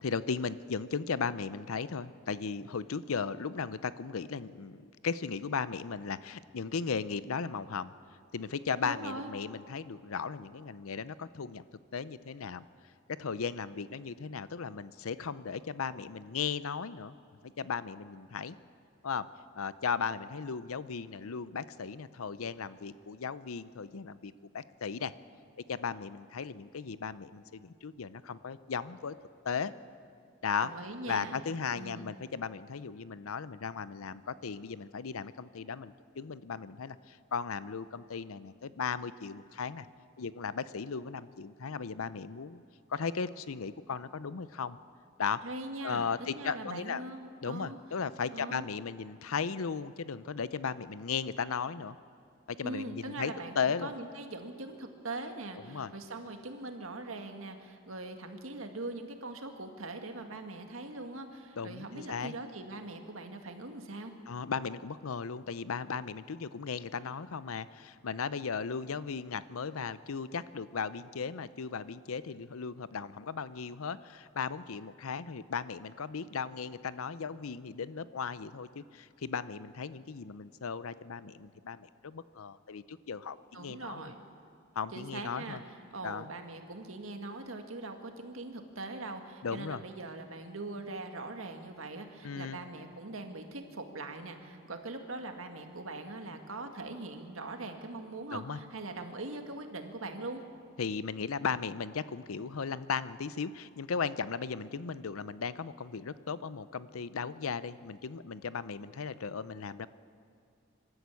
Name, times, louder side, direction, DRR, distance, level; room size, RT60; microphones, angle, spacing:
voice 1, 0.0-7.9 8.3-11.6 11.9-12.6 13.2-17.2 17.6-18.6 19.0-19.3 19.6-25.1 25.7-29.1 29.4-29.7 30.4-30.7 31.1-39.9 40.2-42.6 42.9-44.8 45.2-45.4 45.8-47.0 47.4-52.0 52.5-53.9 55.7-55.9 61.6-62.3 64.3-84.0 84.8-85.6 86.0-86.3 89.4-89.8 92.2-92.6 98.3-98.6 100.8-109.9, left 5 dB, 90° left, 16 dB, 0.6 m, -36 dB
voice 2, 8.8-9.3 30.6-31.4 31.7-32.1 45.4-47.8 48.3-48.7 52.6-64.1 83.5-84.2 84.9-85.6 85.9-100.4, right 2 dB, 80° right, 5 dB, 1.9 m, -41 dB
24.5 x 13.0 x 8.4 m, 2.3 s
head